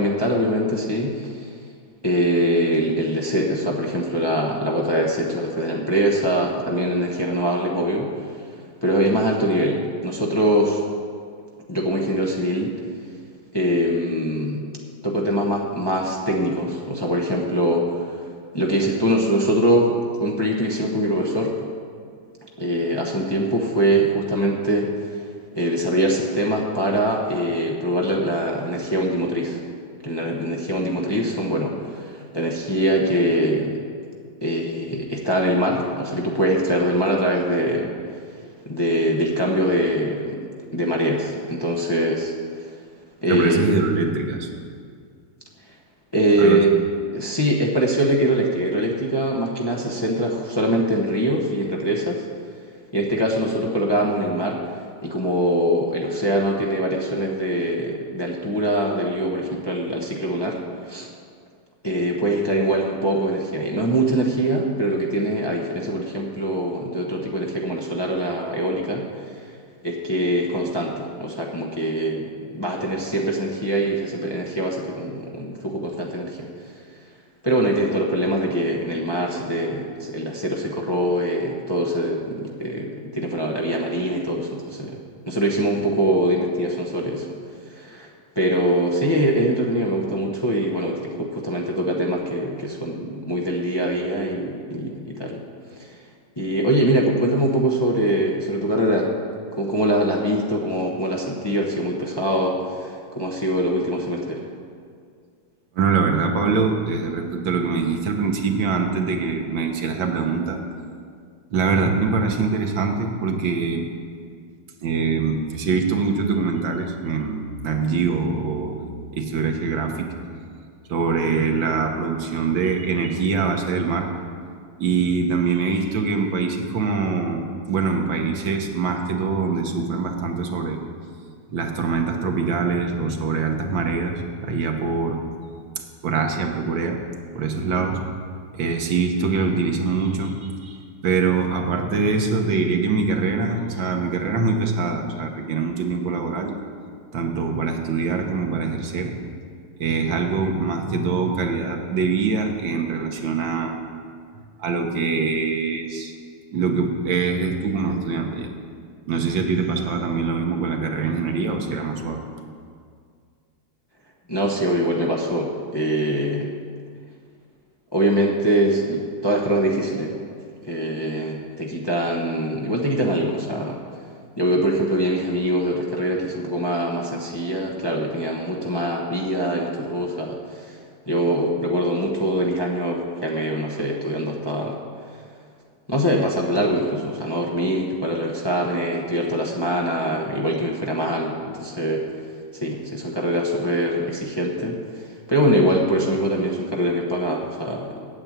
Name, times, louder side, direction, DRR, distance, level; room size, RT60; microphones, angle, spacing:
voice 1, 0.0-1.5 2.0-8.1 8.8-10.8 11.7-12.7 13.5-14.7 15.0-18.2 18.5-21.5 22.6-24.9 25.5-29.6 30.0-33.8 34.4-37.9 38.7-40.4 40.7-42.3 43.2-43.6 46.1-46.7 47.1-52.2 52.9-54.6 55.0-60.6 60.9-61.1 61.8-69.3 69.8-76.5 77.4-85.0 85.3-87.3 87.7-88.1 88.3-95.4 95.8-95.9 96.4-99.1 99.5-104.4 137.7-137.9 164.3-166.5 167.9-170.2 170.6-173.8 174.4-180.8 181.1-184.8 185.9-192.0 192.5-198.0, right 1 dB, 20° left, -1 dB, 0.7 m, -23 dB
voice 2, 43.3-44.5 46.4-46.6 105.7-110.6 111.5-113.8 114.8-120.1 120.9-124.1 124.8-130.8 131.5-135.2 135.8-137.0 137.3-138.0 138.5-140.8 141.0-146.5 147.1-149.2 149.8-153.8 154.6-156.1 156.5-158.5 159.1-162.2, right 4 dB, 85° right, 4 dB, 1.8 m, -23 dB
8.7 x 7.9 x 8.7 m, 2.1 s
omnidirectional pair, 2.0 m